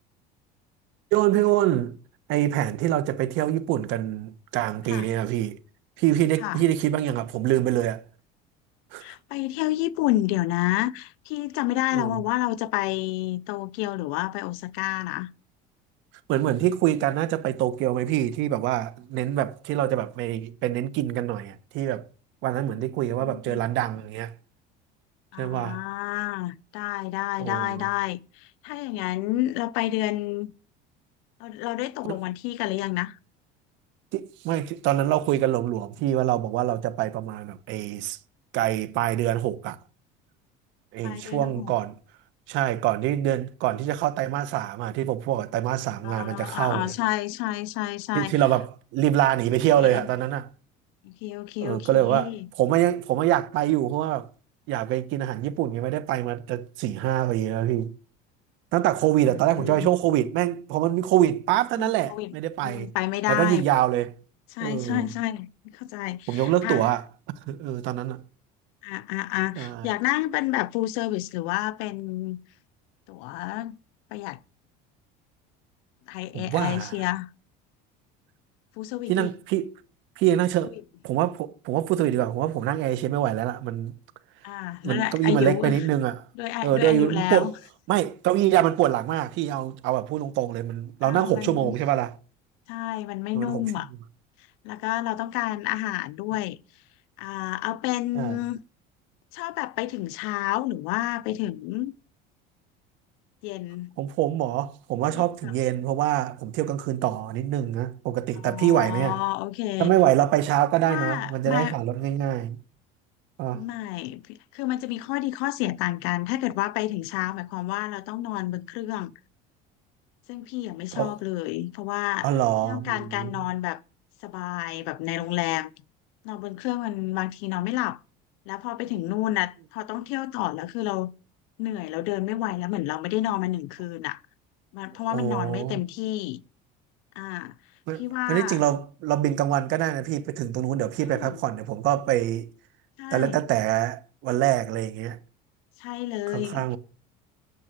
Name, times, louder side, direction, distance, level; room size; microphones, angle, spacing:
voice 1, 1.1-2.0 2.3-5.6 6.0-8.0 8.9-9.0 11.9-12.2 16.3-22.0 22.4-24.3 25.4-25.8 27.4-27.8 32.1-32.2 34.1-38.2 38.5-39.8 40.9-42.0 42.5-46.9 48.1-50.5 51.6-52.3 52.6-54.3 54.7-57.9 58.7-62.9 63.3-64.1 64.6-65.1 66.3-67.0 67.5-68.2 69.6-69.8 76.3-76.9 79.1-79.7 80.2-80.7 81.0-83.9 84.8-86.1 86.6-87.5 87.9-92.1 93.3-93.6 98.1-98.4 104.0-109.2 109.8-112.6 113.4-113.6 120.9-121.1 122.2-123.4 135.1-135.8 137.9-138.0 138.3-142.5 143.1-145.2 146.3-146.8, right 13 dB, 65° right, 1.2 m, -25 dB
voice 2, 9.0-15.3 22.7-22.8 23.2-23.6 25.3-30.5 31.4-33.2 41.0-41.7 46.0-48.3 49.7-50.1 51.0-52.5 59.2-59.9 61.8-62.3 62.6-63.6 64.5-66.9 68.8-72.4 73.1-73.8 74.1-74.4 76.1-77.3 78.8-79.3 84.4-85.8 86.4-87.5 91.0-91.7 92.7-93.9 94.6-96.6 97.2-98.6 99.3-101.9 103.4-103.9 105.1-105.5 108.4-109.9 110.8-111.7 113.5-119.1 120.3-122.3 122.6-123.8 124.2-125.7 126.2-128.0 128.5-131.1 131.6-134.2 134.7-136.4 137.2-137.5 138.0-138.6 141.1-141.4 143.0-143.4 145.8-146.8, left 17 dB, 80° left, 0.7 m, -29 dB
9.4 x 7.5 x 9.0 m
cardioid pair, 125°, 21 cm